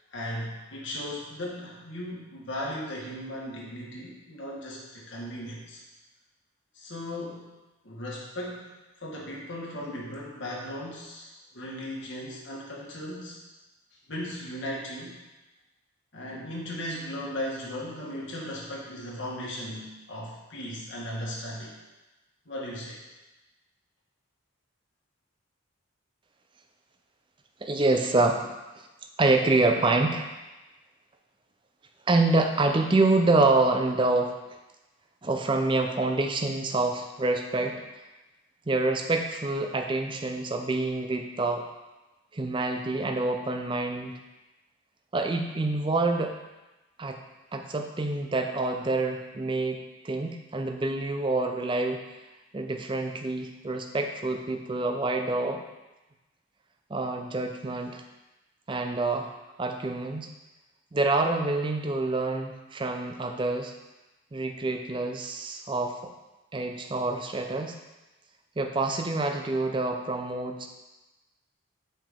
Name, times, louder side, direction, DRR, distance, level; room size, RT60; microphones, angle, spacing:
voice 1, 0.1-5.8 6.7-7.6 7.8-13.4 14.1-15.2 16.1-21.7 22.4-23.0, left 1 dB, 60° left, -4 dB, 1.4 m, -37 dB
voice 2, 27.6-28.9 29.2-30.3 32.1-34.3 35.2-37.8 38.7-41.6 42.3-44.2 45.1-46.3 47.0-47.2 47.5-49.8 50.0-52.0 52.5-55.6 56.9-58.0 58.7-59.3 59.6-60.3 60.9-63.7 64.3-66.1 66.5-67.8 68.6-70.7, right 2 dB, 25° right, 5 dB, 0.4 m, -26 dB
5.5 x 4.9 x 3.6 m, 1.1 s
head